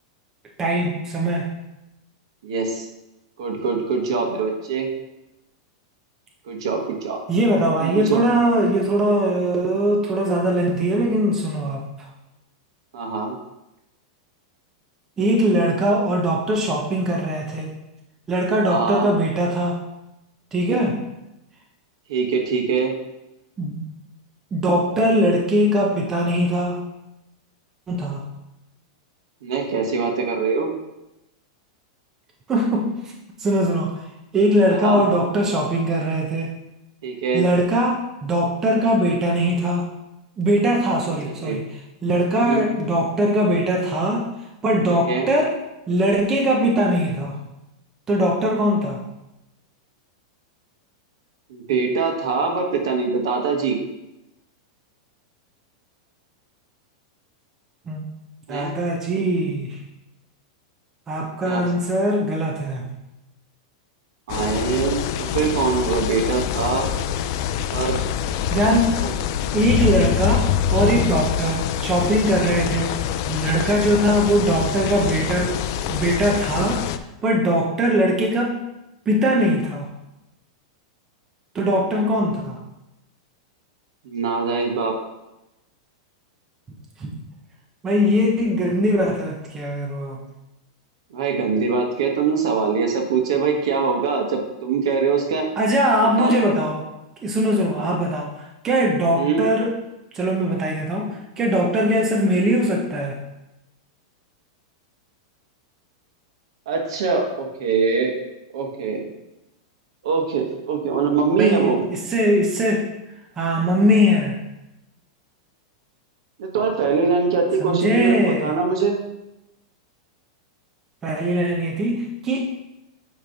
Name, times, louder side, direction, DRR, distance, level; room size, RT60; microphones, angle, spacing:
voice 1, 0.6-1.5 7.3-12.1 15.2-17.7 18.3-19.8 20.5-21.0 23.6-23.8 24.5-26.8 27.9-28.2 32.5-33.1 33.4-34.1 34.3-36.5 37.3-39.9 40.4-41.6 42.0-44.3 44.6-45.6 45.9-47.4 48.1-49.0 57.9-58.1 58.5-59.8 61.1-62.9 68.5-68.8 69.5-73.0 73.3-75.6 75.9-76.9 77.2-78.6 79.1-79.9 81.5-82.6 87.0-87.2 87.8-90.2 95.6-96.8 97.2-99.7 100.1-103.2 111.4-112.9 113.4-114.4 117.6-118.5 121.0-122.5, equal, 15° right, -1 dB, 0.7 m, -21 dB
voice 2, 2.4-2.9 3.4-4.9 6.4-7.2 7.8-8.3 12.9-13.3 18.6-19.1 22.1-22.9 29.4-30.7 34.7-35.1 37.0-37.5 41.0-41.6 42.3-42.6 44.9-45.3 51.5-53.8 58.5-58.7 61.4-61.6 64.3-66.9 67.7-68.0 69.0-69.1 72.5-72.6 84.0-85.0 91.1-95.5 96.1-96.5 97.8-98.0 99.1-99.5 106.7-108.1 108.5-109.0 110.0-111.8 116.4-119.0, right 5 dB, 65° right, 3 dB, 1.3 m, -23 dB
sound 1, 64.3-77.0, left 9 dB, 45° left, 0.3 m, -25 dB
8.8 x 3.2 x 3.9 m, 0.93 s
supercardioid pair, 170°, 3 cm